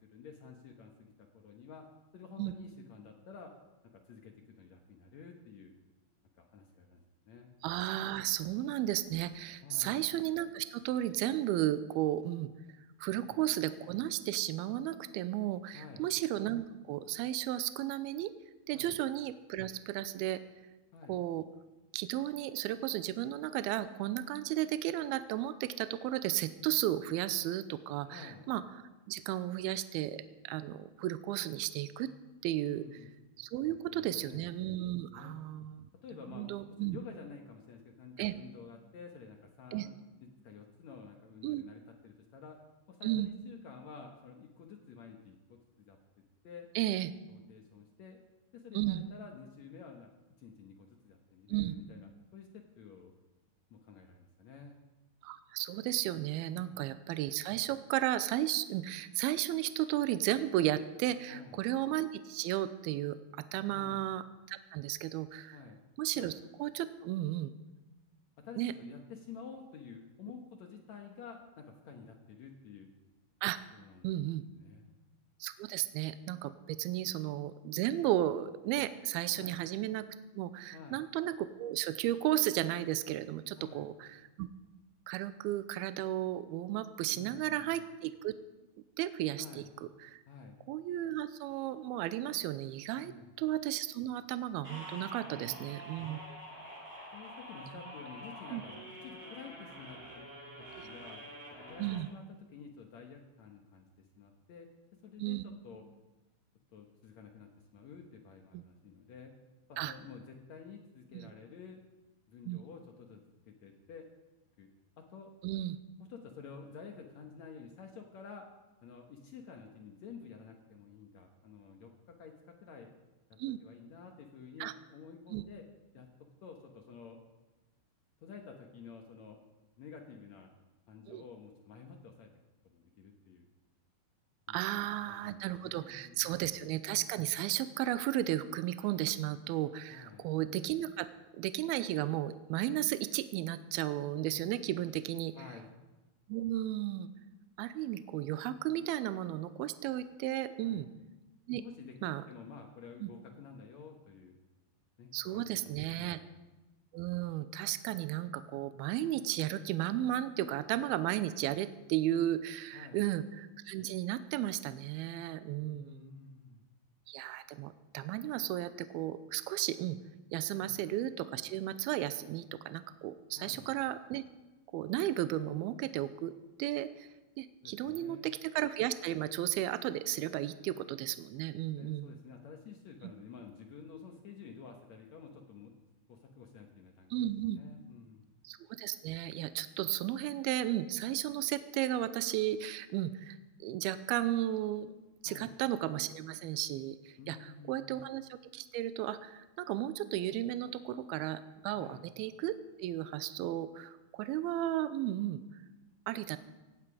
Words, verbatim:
するんでさんしゅうかん過ぎた頃にはそれが本当にいっしゅうかんだったらなんか続けていくのに楽になるっていうなんか話がありますよね。ああ、そうなんですね。はい。最初になんか一通り全部こう、うん、フルコースでこなしてしまわなくても、はい。むしろなんかこう最初は少なめに、で、徐はい。々にプラスプラスで、はい。こう軌道にそれこそ自分の中で、あ、こんな感じでできるんだって思ってきたところでセット数を増やすとか、はい。まあ、時間を増やして、あの、フルコースにしていくっていう、うんうん。そういうことですよね。うんうん。そうですね。ああ、例えば、まあ、なるほど。うん。ヨガじゃないかもしれないですけど、何かの運え、動があって、それなんかえ、さんみっつかよっつのなんか運動でうん、成り立ってるとしたら、もう最初のうん。いっしゅうかんはそのいっこずつ毎日いっこずつやってって、ええ、ローテーションして、で、それに慣れたうん、らに週目はないちにちにこずつやってみうん。るみたいな、そういうステップをも考えられますかね。そうですよね。なんかやっぱり最初っから最初うん、最初に一通り全部やって、はい。これを毎日しようっていうはい。頭だったんですけど、はい。むしろそこをちょっとうんうん、新しいことをやっね、てしまおうという思うこと自体が、なんか負荷になってるっていうことあ、なんうんうん。ですね。そうですね。なんか別にその全部をね、最初にはい。始めなくても、はい。なんとなくこう初級コースじゃないですけれども、ちょっとはい。こう、うん、軽く体をウォームアップしながら入っていく、で増やしていはく。い。はい。こういう発想もありますよね。意外はい。と私その頭がほんとなかったですね。うん。で、さっきもおっしゃったように、もしなんかあのきっちり捉えてしまった時は、なんかやられてしまっうん。た時にちょっと罪悪感に感じてしまって、で、それでちょっうん。とちょっと続かなくなってしまうっていう場合もあうん。るらしいので、まあ、そのもうあ、絶対に続うん、けられる分量うん、をちょっとずつつけてっていく。あと、うん。もう一つはそれを罪悪感感じないように最初からあのいっしゅうかんのうちに全部やらなくてもいいんだ。あのよっかかいつかくらいやっとけばいいんだっていうふうにあ、思い込んうん。でやっとくと、ちょっとその途絶えた時のそのネガティブな感情うん。をもうちょっと前もって抑えていくこともできるっていう、そんな話らしいああ、んですね。なるほど。そうですよね。確かに最初っからフルで組み込んでしまうと、はい。こうできなかできない日がもうマイナスいちになっちゃうんですよね、気分的に。はい。うーん。ある意味こう余白みたいなものを残しておいて、うはい。ん。で、もしできなくても、まあ、まあ、これはうん、合格なんだよという、ね、ことそうですを思えば、ね。うん、確かになんかこう毎日やる気満々っていうか、頭が毎日やれっていう、はい。うん、感じになってましたね。うん。うん。いやー、でも、たまにはそうやってこう、少し、うん、休ませるとか、週末は休みとか、なんかこう、最初かはい。らね、こう、ない部分も設けておく。で、ね、そうです軌道に乗ってきね。てから増やしたり、まあ、調整後ですればいいっていうことですもんね。うんうそうですね、そうですね。ん。新しい習慣の今の自分のそのスケジュールにどう合わせたらいいかもちょっとも試行錯誤しないといけない段うんう階ですよん。ね。うん。そうですね。いや、ちょっとその辺で、うん、最初の設定が私、うん、若干違はい。ったのかもしれませんし、いや、うーこうやっておん。話をお聞きしていると、あ、なんかもうちょっと緩めのところからバーをはい。上げていくっていう発想、これは、うんうん、ありだ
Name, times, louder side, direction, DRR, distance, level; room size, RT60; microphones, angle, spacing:
voice 1, 0.1-1.9 2.1-3.5 3.9-5.7 6.4-7.5 9.6-10.0 13.1-13.4 15.7-16.1 18.7-19.0 20.9-21.2 28.0-28.5 32.6-33.1 33.6-34.5 35.1-35.4 36.0-39.9 40.4-42.6 42.9-46.0 46.4-46.7 47.3-48.2 48.5-50.1 50.4-53.1 53.7-54.8 56.5-56.9 61.3-61.6 63.7-64.0 65.5-65.8 66.1-66.3 68.4-72.9 73.7-74.1 74.5-74.9 79.3-79.6 80.7-81.0 83.6-83.9 87.0-87.8 89.4-89.7 90.3-90.6 92.9-93.3 95.2-95.7 97.1-100.3 100.8-101.2 101.6-103.9 104.2-104.7 105.0-105.8 106.7-109.3 109.7-111.8 112.3-113.2 113.5-114.1 114.6-114.7 115.0-115.3 116.0-118.5 118.8-122.9 123.6-125.6 125.9-127.2 128.2-129.4 129.8-130.5 130.9-132.3 132.6-133.5 134.5-136.5 139.9-140.3 145.3-145.7 150.6-150.9 151.6-154.3 155.0-156.4 162.7-163.0 165.6-166.6 170.5-170.8 173.4-173.7 177.6-178.3 181.8-185.7 186.1-187.1 187.5-188.3 195.2-195.5 197.2-198.0 201.7-202.1, left 6 dB, 80° left, 3 dB, 1.6 m, -51 dB
voice 2, 7.6-12.5 13.0-18.3 18.7-20.4 21.1-21.5 21.9-28.6 29.1-32.1 32.4-32.8 33.4-35.9 36.3-37.0 38.2-38.3 39.7-39.9 41.4-41.6 43.0-43.3 46.8-47.1 48.7-49.0 51.5-51.8 55.2-65.6 66.0-66.3 66.6-67.5 68.6-68.7 73.4-73.6 74.0-74.4 75.4-80.1 80.4-84.5 85.1-88.4 89.0-89.6 90.0-90.2 90.7-96.2 98.5-98.6 101.8-102.1 105.2-105.4 108.5-108.6 109.8-109.9 111.1-111.3 112.5-112.6 115.4-115.8 123.4-123.6 124.6-124.7 125.3-125.4 131.1-131.2 134.5-141.1 141.3-145.3 146.3-147.1 147.6-150.9 151.5-151.6 152.0-152.2 153.0-153.1 155.1-156.2 156.9-166.1 167.1-170.0 170.3-174.2 174.7-176.3 176.6-177.1 177.4-182.1 187.1-187.6 188.4-193.4 193.6-194.9 195.2-205.4 206.1-206.4, right 14 dB, 85° right, 13 dB, 2.3 m, -34 dB
sound 1, 94.6-102.0, equal, 50° right, 9.4 m, -47 dB
17.0 x 16.5 x 5.0 m, 1.1 s
omnidirectional pair, 5.2 m